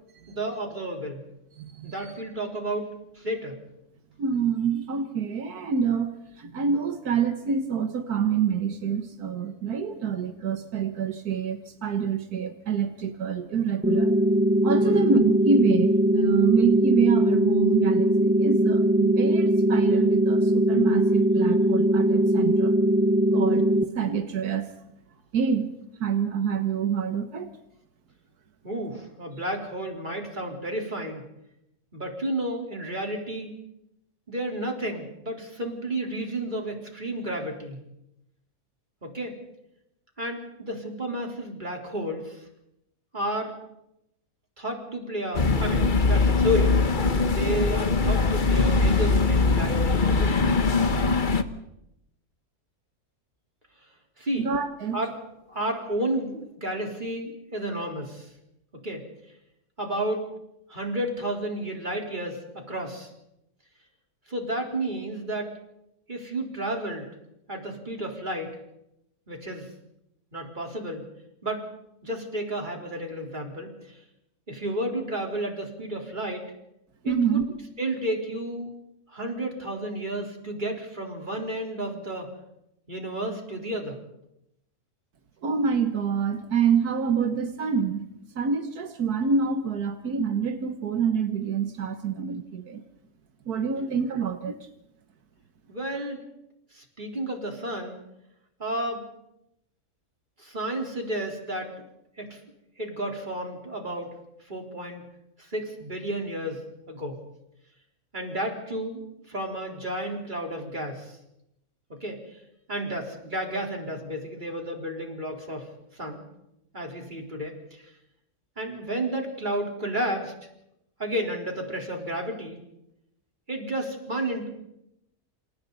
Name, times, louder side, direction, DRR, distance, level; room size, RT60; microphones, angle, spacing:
voice 1, 0.3-1.2 1.8-3.6 14.8-15.1 28.6-31.3 31.9-33.5 34.3-37.8 39.0-39.4 40.2-42.4 43.1-43.5 44.6-46.8 47.3-50.5 54.2-54.5 54.9-55.1 55.5-58.3 58.8-59.1 59.8-60.2 60.7-63.1 64.3-65.5 66.1-67.1 67.5-68.6 69.3-69.7 70.3-71.1 71.4-71.6 72.0-74.0 74.5-76.4 77.0-77.4 77.8-78.7 79.1-82.3 82.9-84.0 95.7-96.2 96.7-98.0 98.6-99.0 100.4-101.7 102.2-102.4 102.8-104.1 104.5-105.0 105.4-107.2 108.1-111.2 111.9-112.4 112.7-115.7 115.9-116.2 116.7-117.8 118.6-120.3 121.0-122.6 123.5-124.5, right 1 dB, 30° right, 1 dB, 4.3 m, -32 dB
voice 2, 1.6-2.1 4.2-14.2 14.6-22.8 23.3-24.7 25.3-25.7 26.0-27.5 54.4-55.0 77.1-77.5 85.4-88.1 88.4-92.8 93.5-94.6, right 6 dB, 85° right, 8 dB, 1.8 m, -26 dB
sound 1, 13.8-23.8, right 1 dB, 10° right, 0.7 m, -21 dB
sound 2, 45.3-51.4, left 4 dB, 35° left, 1.2 m, -22 dB
28.0 x 27.5 x 4.1 m, 0.82 s
omnidirectional pair, 1.6 m